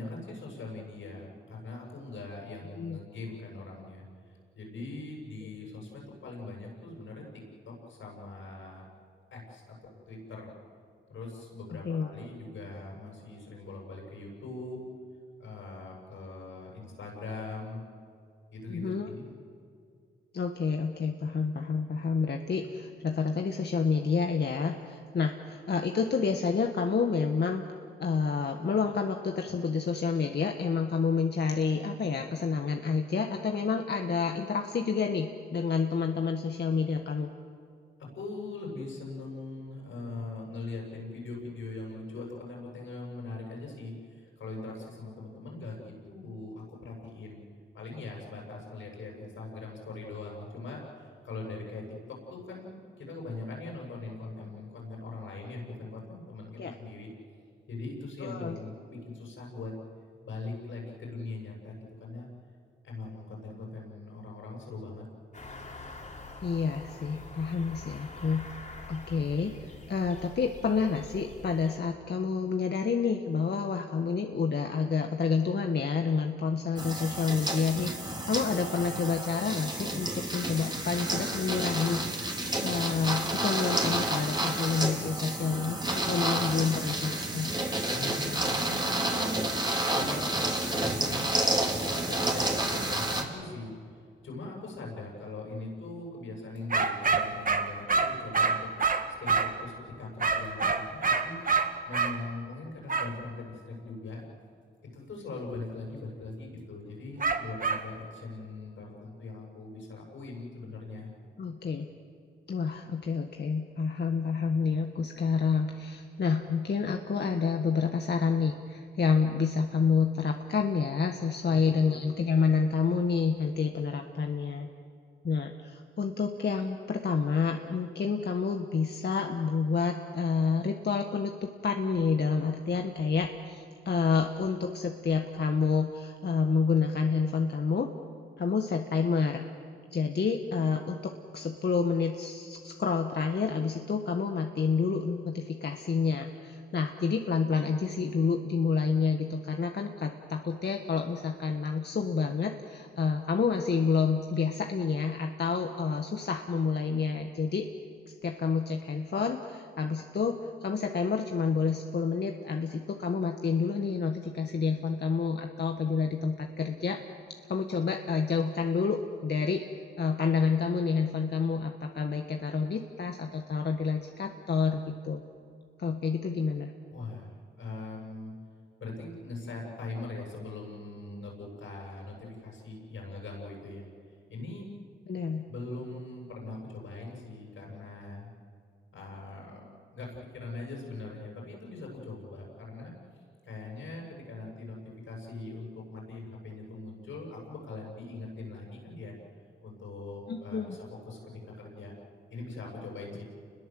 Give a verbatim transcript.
Kebanyakan sih sosial media, karena aku nggak yang nge-game kan orangnya. Jadi di sosmed tuh paling banyak tuh sebenarnya TikTok sama X atau Twitter. Terus beberapa Oke. kali juga masih sering bolak-balik ke YouTube, eee, ke Instagram, gitu-gitu Mhm. sih. Oke oke, paham paham paham. Berarti rata-rata di sosial media ya. Nah, eee, itu tuh biasanya kamu memang, eee, meluangkan waktu tersebut di sosial media, emang kamu mencari, apa ya, kesenangan aja atau memang ada interaksi juga nih dengan teman-teman sosial media kamu? Aku lebih seneng, eee, ngeliatin video-video yang lucu atau konten-konten yang menarik aja sih. Kalau interaksi sama temen-temen nggak gitu aku perhatiin. Paling ya sebatas ngeliat-liat Instagram story doang. Cuma kalau dari kayak TikTok tuh kan kita kebanyakan ya nontonin konten-konten orang lain ya, bukan konten temen kita Ya, sendiri. Jadi itu sih yang betul. paling bikin susah buat balik lagi ke dunia nyata gitu, karena emang konten-konten orang-orang seru banget. Iya sih, paham sih aku. Oke, eee, tapi pernah nggak sih pada saat kamu menyadari nih bahwa, wah kamu ini udah agak ketergantungan ya dengan ponsel dan sosial media nih, kamu ada pernah coba cara nggak sih untuk mencoba paling tidak mengurangi, eee, kecanduan kamu terhadap teknologi sosial ini? Atau malah belum pernah sama sekali? Pernah sih, cuma aku sadar kalau ini tuh kebiasaan yang buruk ya, dan aku udah coba untuk stay fokus ketika kerja gitu, tapi memang mungkin karena gampang ke-distract juga, itu tuh selalu balik lagi balik lagi gitu. Jadi belum ada action tertentu yang aku bisa lakuin sebenarnya. Oke. Wah, oke oke, paham paham nih aku sekarang. Nah, mungkin aku ada beberapa saran nih yang bisa kamu terapkan ya, sesuai dengan kenyamanan kamu nih nanti penerapannya. Nah, untuk yang pertama, mungkin kamu bisa buat, eee, ritual penutupan nih, dalam artian kayak, eee, untuk setiap kamu, eee, menggunakan handphone kamu, kamu set timer. Jadi, eee, untuk sepuluh menit s scroll terakhir, habis itu kamu matiin dulu notifikasinya. Nah, jadi pelan-pelan aja sih dulu dimulainya gitu, karena kan kat takutnya kalau misalkan langsung banget, eee, kamu masih belum biasa nih ya, atau, eee, susah memulainya. Jadi, setiap kamu cek handphone, habis itu kamu set timer cuman boleh sepuluh menit, habis itu kamu matiin dulu nih notifikasi di handphone kamu, atau apabila di tempat kerja, kamu coba, eee, jauhkan dulu dari, eee, pandangan kamu nih handphone kamu, apakah baiknya taruh di tas atau taruh di laci kantor gitu. Kalau kayak gitu gimana? Wah, mmm, berarti ngeset timer ya sebelum ngebuka notifikasi yang ngeganggu itu ya? Ini Benar. belum pernah aku cobain sih karena Eee, nggak kepikiran aja sebenarnya, tapi itu bisa aku coba karena kayaknya ketika nanti notifikasi untuk matiin H P-nya tuh muncul, aku bakalan diingetin lagi kali ya untuk, eee, Mhm. bisa fokus ketika kerja. Ini bisa aku cobain sih.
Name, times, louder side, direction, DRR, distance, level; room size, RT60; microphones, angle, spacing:
voice 1, 0.0-8.9 9.3-10.6 11.1-14.8 15.4-17.8 18.5-19.3 38.0-47.4 47.7-57.1 57.7-59.8 60.2-62.3 62.8-65.0 87.8-89.6 89.9-91.4 91.8-98.7 99.2-101.4 101.8-104.2 104.9-111.1 121.5-122.0 176.9-178.3 178.8-183.9 184.3-184.7 185.5-188.3 188.9-192.9 193.4-199.1 199.6-201.9 202.3-203.2, left 3 dB, 85° left, 0 dB, 7.7 m, -41 dB
voice 2, 11.7-12.1 18.7-19.1 20.3-27.6 28.0-37.3 56.6-56.7 58.2-58.6 66.4-68.5 68.9-69.5 69.9-82.1 82.6-85.8 86.1-87.5 111.4-111.9 112.5-124.7 125.2-137.9 138.4-139.5 139.9-157.6 158.2-167.0 167.5-169.6 170.0-175.2 175.8-176.7 185.1-185.5 200.3-200.8, left 5 dB, 60° left, 4 dB, 1.6 m, -29 dB
sound 1, 65.3-71.8, left 3 dB, 40° left, 3.7 m, -46 dB
sound 2, 76.8-93.2, right 1 dB, 20° right, 4.0 m, -30 dB
sound 3, 96.7-99.6 100.2-102.2 102.9-103.1 107.2-107.9, right 4 dB, 45° right, 2.1 m, -27 dB
29.5 x 21.5 x 7.8 m, 2.3 s
cardioid pair, 65°, 20 cm